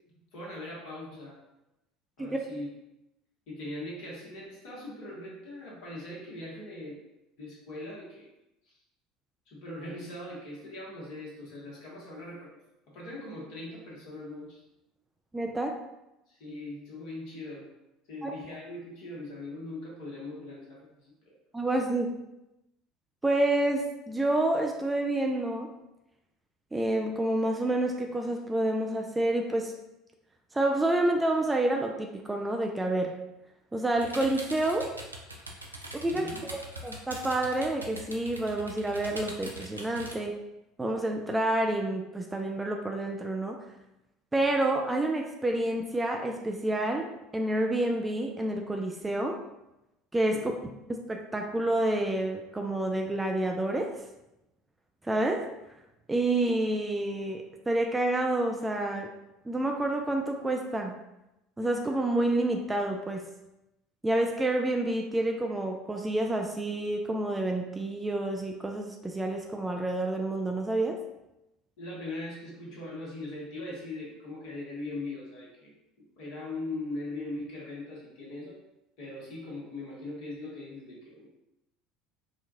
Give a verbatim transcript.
fueron a ver a Pauta, a ver si, y tenían de que así, neta, estaba súper, neta, parecía de que viaje de, de escuela, de que súper organizado, de que este día vamos a hacer esto, o sea, las camas se van a repartir. Aparte eran como treinta personas, ¿no? ¿Neta? Sí, estuvo bien chido. Sí, dije, ay, güey, qué chido, mis amigos nunca podríamos organizarlo así, pero... Algo así. Pues yo estuve viendo eh, como más o menos qué cosas podemos hacer y pues, o sea, pues obviamente vamos a ir a lo típico, ¿no? De que, a ver, o sea, el Coliseo, fíjate que está padre, de que sí, podemos ir a verlo, está impresionante, vamos a entrar y pues también verlo por dentro, ¿no? Pero hay una experiencia especial en Airbnb, en el Coliseo, que es como un espectáculo de, como de gladiadores, ¿sabes? Y estaría cagado, o sea, no me acuerdo cuánto cuesta, o sea, es como muy limitado, pues. Ya ves que Airbnb tiene como cosillas así, como de ventillos y cosas especiales como alrededor del mundo, ¿no sabías? Es la primera vez que escucho algo así, o sea, te iba a decir de como que de Airbnb, o sea, de que era un Airbnb que rentas y tiene eso, pero sí, como que me imagino que es lo que dices de que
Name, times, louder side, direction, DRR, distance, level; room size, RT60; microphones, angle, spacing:
voice 1, 0.3-1.4 2.2-2.7 3.5-7.0 7.4-8.3 8.6-8.7 9.5-12.5 12.9-14.6 16.3-17.7 18.1-21.3 36.1-36.4 50.3-50.6 71.8-75.7 76.2-78.6 79.0-81.3, left 2 dB, 55° left, -4 dB, 1.2 m, -40 dB
voice 2, 15.3-15.8 18.2-18.3 21.5-22.1 23.2-25.7 26.7-29.7 30.5-33.2 33.7-34.9 35.9-40.4 40.8-43.6 44.3-47.1 47.3-49.4 50.1-50.5 50.9-54.0 55.0-55.5 56.1-59.1 59.4-61.0 61.6-63.2 64.0-71.0, right 1 dB, 10° right, 2 dB, 0.3 m, -28 dB
sound 1, 33.9-40.1, right 1 dB, 85° right, 0.4 m, -42 dB
4.3 x 2.3 x 2.6 m, 0.92 s
figure-of-eight pair, 65°, 0 cm